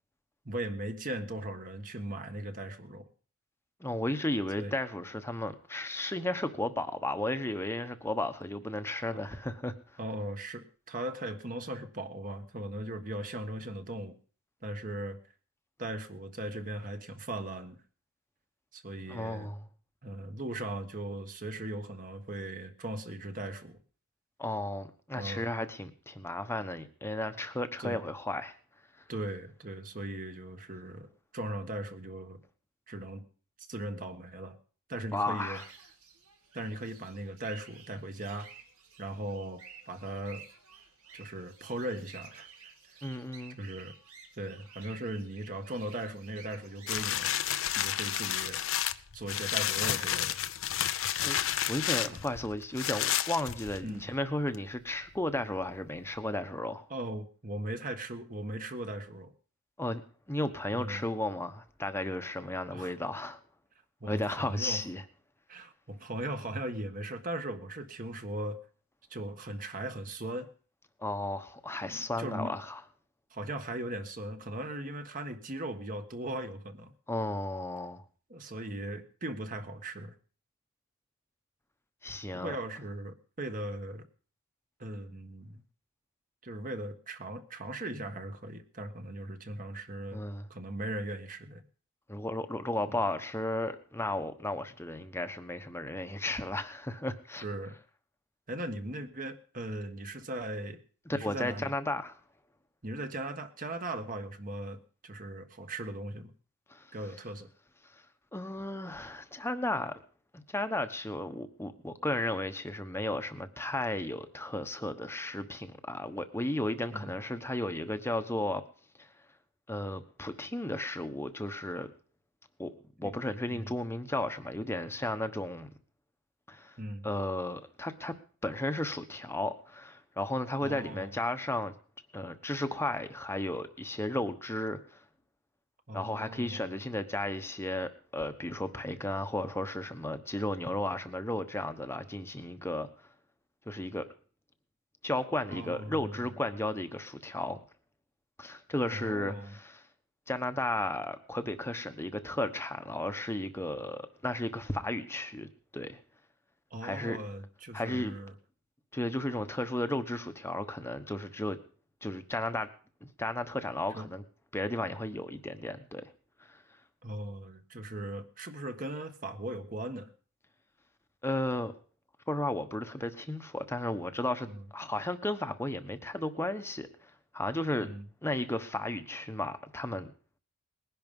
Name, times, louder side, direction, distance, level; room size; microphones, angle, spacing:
voice 1, 0.4-3.1 4.6-4.7 10.0-14.2 14.6-15.2 15.8-17.8 18.7-19.5 20.0-23.8 25.1-25.4 27.8-28.0 29.1-32.4 32.9-33.2 33.6-34.6 34.9-35.6 36.5-38.5 39.0-40.4 41.1-43.0 43.6-43.9 44.4-47.4 47.7-48.6 49.1-50.3 52.1-52.2 53.8-54.1 56.9-59.3 60.7-61.0 62.7-62.9 64.0-64.8 65.5-68.6 69.1-70.5 71.8-72.5 73.3-76.9 78.3-80.1 82.3-84.1 84.8-85.6 86.4-90.2 90.5-91.6 92.9-93.0 97.4-97.8 98.5-100.8 101.1-101.7 102.8-106.3 106.9-107.5 116.9-117.1 123.0-123.1 123.5-123.7 126.8-127.1 130.6-131.1 135.9-136.8 145.5-146.3 148.9-149.5 156.7-158.3 163.9-164.1 167.0-170.1 174.4-174.6 177.8-178.1, right 1 dB, 40° right, 1.5 m, -38 dB
voice 2, 3.8-9.7 19.1-19.6 24.4-28.5 35.1-35.6 43.0-43.6 51.2-56.9 59.8-60.0 60.3-63.4 64.1-65.0 71.0-72.8 77.1-78.0 82.0-82.6 90.1-90.5 92.1-97.4 101.1-102.2 106.7-106.9 107.9-108.0 108.3-110.0 110.3-118.6 119.0-119.1 119.7-121.9 122.6-122.7 123.0-125.7 126.5-126.8 127.0-128.1 128.4-131.7 132.1-135.0 135.9-142.9 143.7-144.1 145.0-147.6 148.4-149.8 150.3-156.0 156.8-157.2 157.7-158.1 158.9-161.6 162.0-162.7 163.0-164.2 164.5-166.1 166.4-166.6 171.2-171.7 172.3-177.9 178.2-180.1, left 1 dB, 10° left, 1.1 m, -34 dB
sound 1, 35.5-47.0, right 7 dB, 75° right, 2.7 m, -53 dB
sound 2, 46.9-54.0 54.5-54.6, left 11 dB, 60° left, 0.7 m, -31 dB
20.0 x 11.0 x 5.5 m
head